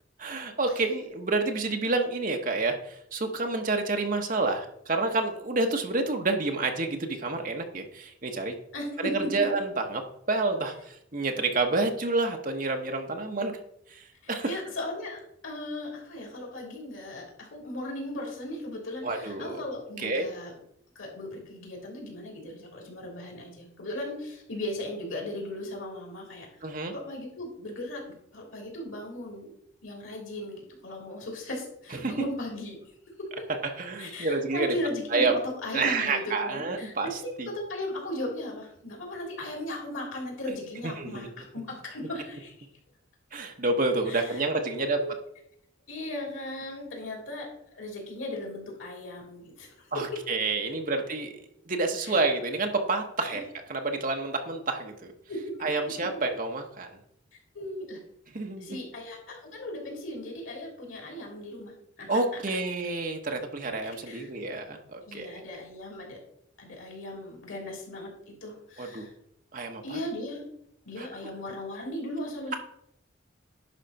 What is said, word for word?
Oke, ini berarti bisa dibilang ini ya, Kak, ya, suka mencari-cari masalah. Karena kan udah tuh sebenarnya tuh udah diem aja gitu di kamar enak ya, ini cari cari kerjaan, entah ngepel, entah nyetrika baju lah, atau nyiram-nyiram tanaman kan. Ya soalnya, eee, apa ya, kalau pagi nggak aku morning person nih kebetulan, aku Waduh, kalau oke. nggak ke berkegiatan tuh gimana gitu ya, kalau cuma rebahan aja. Kebetulan dibiasain juga dari dulu sama mama kayak, Mhm. "Kalau pagi tuh bergerak, kalau pagi tuh bangun, yang rajin gitu, kalau mau sukses bangun pagi." Ya rezekinya nggak Nanti dipatok rezekinya ayam. dipatok ayam Nah gitu kan. kan, Nanti pasti. patok ayam aku jawabnya apa, "Nggak apa-apa nanti ayamnya aku makan, nanti rezekinya aku ma aku makan." Double tuh, udah kenyang rezekinya dapet. Iya kan, ternyata rezekinya dalam bentuk ayam gitu. Oke, ini berarti tidak sesuai gitu, ini kan pepatah ya, Kak, kenapa ditelan mentah-mentah gitu. Ayam siapa yang kau makan? Mmm, lah, si ayah aku kan udah pensiun, jadi ayah punya ayam di rumah. Oke, ternyata pelihara ayam sendiri ya, oke. Iya, ada ayam, ada ada ayam ganas banget itu. Waduh, ayam Iya, apaan? dia dia ayam warna-warni dulu asalnya.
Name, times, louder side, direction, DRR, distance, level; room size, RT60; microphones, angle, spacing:
voice 1, 0.2-8.5 9.1-10.0 10.3-13.6 13.9-14.5 19.0-19.6 20.0-20.3 26.6-26.9 32.0-32.1 33.8-34.7 35.1-35.3 35.7-37.1 37.4-37.5 40.8-41.3 43.3-45.0 49.9-51.3 51.7-53.4 53.7-55.1 55.6-56.9 58.3-58.8 62.1-65.4 68.8-69.1 69.5-70.0 71.0-71.1, right 3 dB, 40° right, 4 dB, 1.0 m, -29 dB
voice 2, 14.2-20.5 20.9-26.5 26.9-28.0 28.3-29.5 29.8-32.7 33.2-33.4 34.0-35.3 35.6-42.7 44.0-44.4 44.7-45.2 45.9-50.1 50.7-50.8 52.0-52.2 55.3-55.4 57.5-58.0 58.6-62.2 64.1-64.3 65.0-66.2 66.6-69.1 69.8-70.4 70.8-72.6, left 1 dB, 90° left, 0 dB, 3.3 m, -37 dB
10.5 x 3.9 x 5.8 m, 0.74 s
head